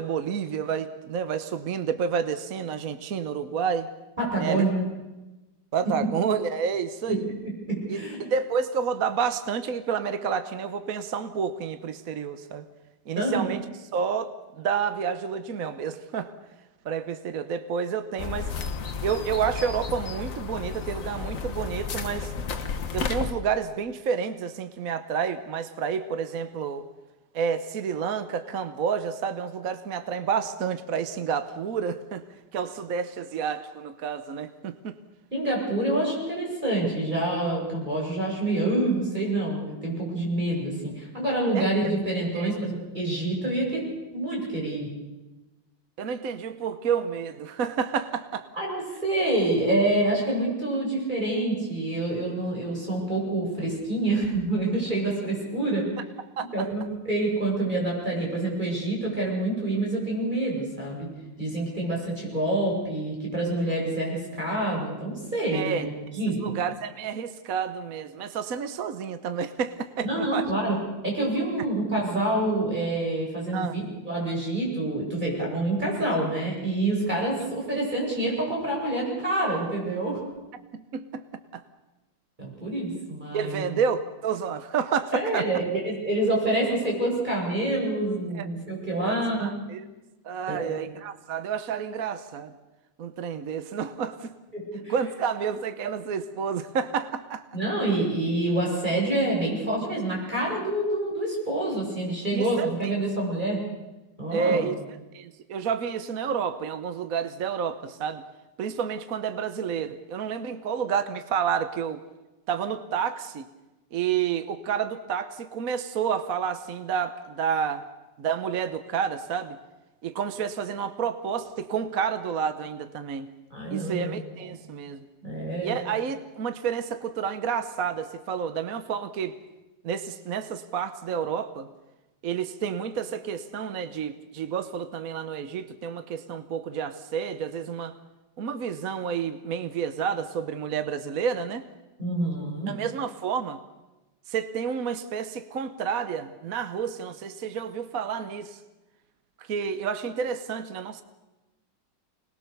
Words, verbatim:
Bolívia, vai, né, vai subindo, depois vai descendo, Argentina, Uruguai. Patagônia. É, Patagônia, é isso aí. E, e depois que eu rodar bastante aqui pela América Latina, eu vou pensar um pouco em ir para o exterior, sabe? Inicialmente ah. só da viagem de lua de mel mesmo, para ir para o exterior. Depois eu tenho, mas eu, eu acho a Europa muito bonita, tem lugar muito bonito, mas eu tenho uns lugares bem diferentes assim que me atraem mais para ir, por exemplo... É, Sri Lanka, Camboja, sabe? É uns lugares que me atraem bastante para ir. Singapura, que é o Sudeste Asiático, no caso, né? Singapura eu acho interessante, já Camboja eu já acho meio, eu não sei não, eu tenho um pouco de medo, assim. Agora, lugares é. diferentões, por exemplo, Egito, eu ia querer, muito querer ir. Eu não entendi o porquê o medo. Ah, não sei, é, acho que é muito diferente, eu, eu, não, eu sou um pouco fresquinha, eu cheio das frescuras, então eu não sei quanto eu me adaptaria. Por exemplo, o Egito eu quero muito ir, mas eu tenho medo, sabe? Dizem que tem bastante golpe, que para as mulheres é arriscado, então não sei. É, esses lugares é meio arriscado mesmo, mas só você não ir sozinha também. Não, não, claro. É que eu vi um, um casal é, fazendo ah. vídeo lá do Egito, tu vê, estavam em casal, né? E os caras oferecendo dinheiro para comprar a mulher do cara, entendeu? Então, por isso. Mas... Ele vendeu? Tô zoando. É, eles, eles oferecem não sei quantos camelos, não sei o que lá. Ai, é engraçado. Eu acharia engraçado um trem desse. Nossa. Quantos camelos você quer na sua esposa? Não, e, e o assédio é bem forte mesmo, na cara do, do, do esposo, assim, ele chegou, você vai vender sua mulher. Oh. É, isso, isso. Eu já vi isso na Europa, em alguns lugares da Europa, sabe? Principalmente quando é brasileiro. Eu não lembro em qual lugar que me falaram que eu tava no táxi e o cara do táxi começou a falar assim da, da, da mulher do cara, sabe? E como se estivesse fazendo uma proposta e com o cara do lado ainda também. Ai, isso aí é meio tenso mesmo. É. E é, aí uma diferença cultural engraçada, você falou, da mesma forma que nesses, nessas partes da Europa, eles têm muito essa questão, né, de, de, igual você falou também lá no Egito, tem uma questão um pouco de assédio, às vezes uma, uma visão aí meio enviesada sobre mulher brasileira, né? Uhum. Da mesma forma, você tem uma espécie contrária na Rússia, não sei se você já ouviu falar nisso, que eu achei interessante, né? Não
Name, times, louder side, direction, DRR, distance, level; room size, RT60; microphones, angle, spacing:
voice 1, 0.0-3.9 4.3-4.6 5.7-7.3 7.9-12.7 13.1-13.6 13.9-16.3 16.8-18.5 19.0-22.3 22.9-26.9 27.3-32.3 32.5-35.0 41.5-41.6 42.4-42.5 46.0-48.5 56.4-56.7 65.5-65.9 66.4-70.5 73.5-73.7 80.7-81.6 83.3-85.5 88.3-88.5 89.0-89.9 90.2-92.6 93.0-94.4 94.9-97.4 102.3-103.0 104.3-104.8 105.1-108.2 108.6-112.0 112.5-113.5 113.9-117.9 118.2-119.6 120.0-123.3 123.7-125.1 125.6-129.4 129.8-131.7 132.2-137.9 138.4-141.7 142.7-143.6 144.3-148.6 149.4-151.0, right 7 dB, 55° right, 10 dB, 1.3 m, -30 dB
voice 2, 4.2-4.8 7.1-7.2 7.7-8.3 13.1-13.5 35.3-43.8 44.1-44.9 48.6-55.9 56.5-61.1 61.4-65.9 66.1-66.5 70.1-70.8 71.0-80.2 82.4-83.6 85.1-89.5 90.5-90.7 94.5-95.0 97.5-103.6 104.2-104.7 123.5-124.2 125.2-125.8 142.0-142.7, right 2 dB, 25° right, -3 dB, 8.3 m, -27 dB
sound 1, 18.2-23.3, left 5 dB, 50° left, 1.7 m, -32 dB
25.5 x 20.5 x 6.8 m, 1.1 s
omnidirectional pair, 1.9 m